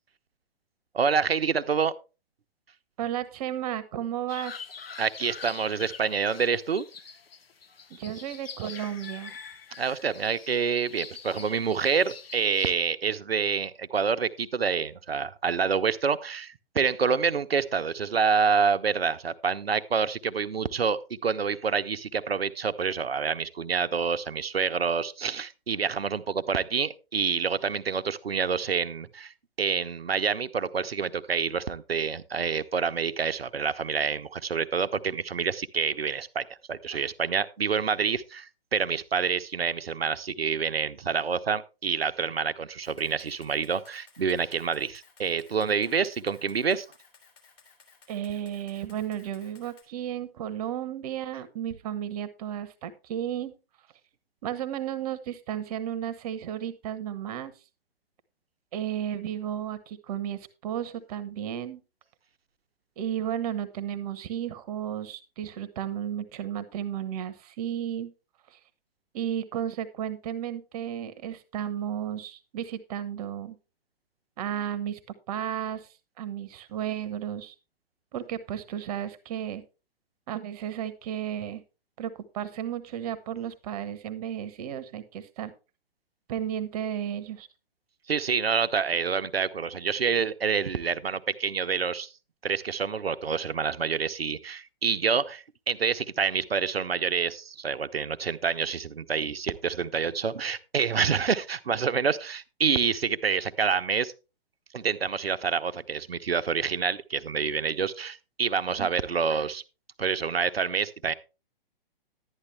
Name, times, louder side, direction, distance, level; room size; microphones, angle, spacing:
voice 1, 0.9-1.9 5.0-6.9 9.8-29.3 29.6-46.9 88.1-92.1 92.4-104.1 104.7-109.6 110.0-111.1, right 6 dB, 85° right, 0.8 m, -27 dB
voice 2, 3.0-4.5 7.9-9.3 48.1-53.5 54.4-57.5 58.7-61.8 63.0-68.1 68.5-68.6 69.1-73.6 74.4-75.0 75.3-75.9 76.2-77.5 78.1-79.6 80.3-81.6 82.0-85.5 86.3-87.5 108.8-108.9, right 10 dB, 40° right, 1.0 m, -33 dB
sound 1, 4.3-12.7, left 6 dB, 80° left, 0.9 m, -44 dB
Camera, 42.8-49.8, left 5 dB, 35° left, 3.3 m, -58 dB
11.5 x 9.9 x 3.3 m
figure-of-eight pair, 125°, 30 cm